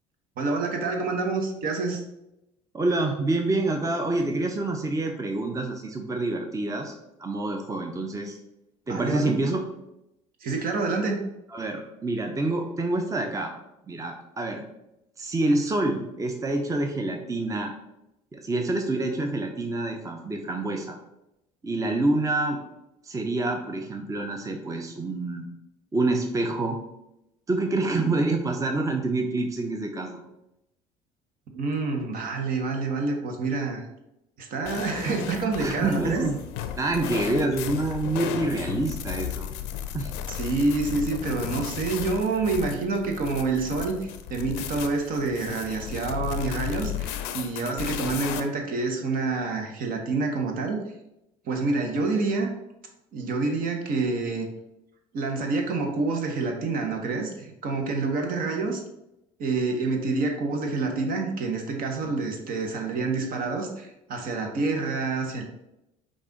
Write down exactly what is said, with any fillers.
Hola, hola, ¿qué tal? ¿Cómo andamos? ¿Qué haces? Hola, bien, bien, acá. Oye, te quería hacer una serie de preguntas así súper divertidas a modo de juego. Entonces, ¿te Ah, parece si ya. empiezo? Sí, sí, claro, adelante. A ver, mira, tengo, tengo esta de acá. Mira, a ver, si el sol está hecho de gelatina, ya, si el sol estuviera hecho de gelatina de, fa- de frambuesa y la luna sería, por ejemplo, no sé, pues un, un espejo, ¿tú qué crees que podría pasar durante un eclipse en ese caso? Mm, vale, vale, vale. Pues mira, está, está complicada, ¿no crees? Nada que ver, es una- muy irrealista eso. Sí, sí, sí, pero no sé, yo me imagino que como el sol emite todo esto de radiación y rayos, y ahora sí que tomando en cuenta que es una gelatina como tal, pues mira, yo diría, yo diría que lanzaría como cubos de gelatina, ¿no crees? Como que en lugar de rayos, eh, emitiría cubos de gelatina que en este caso este, saldrían disparados hacia la Tierra, hacia el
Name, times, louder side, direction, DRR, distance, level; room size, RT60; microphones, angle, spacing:
voice 1, 0.4-2.0 8.9-9.4 10.4-11.2 31.5-33.8 34.4-36.2 40.3-50.8 51.4-52.5 53.1-54.5 55.1-58.8 59.4-65.4, right 3 dB, 55° right, 3 dB, 1.0 m, -27 dB
voice 2, 2.7-8.4 8.9-9.6 11.5-13.5 13.9-14.6 15.2-17.7 18.3-21.0 21.6-22.6 23.0-25.5 25.9-26.8 27.5-30.2 35.6-36.4 36.8-39.5 39.9-40.1, right 2 dB, 20° right, 3 dB, 0.7 m, -27 dB
sound 1, 34.6-48.4, left 10 dB, 70° left, 0.5 m, -34 dB
5.3 x 2.5 x 3.9 m, 0.87 s
hypercardioid pair, 65°, 17 cm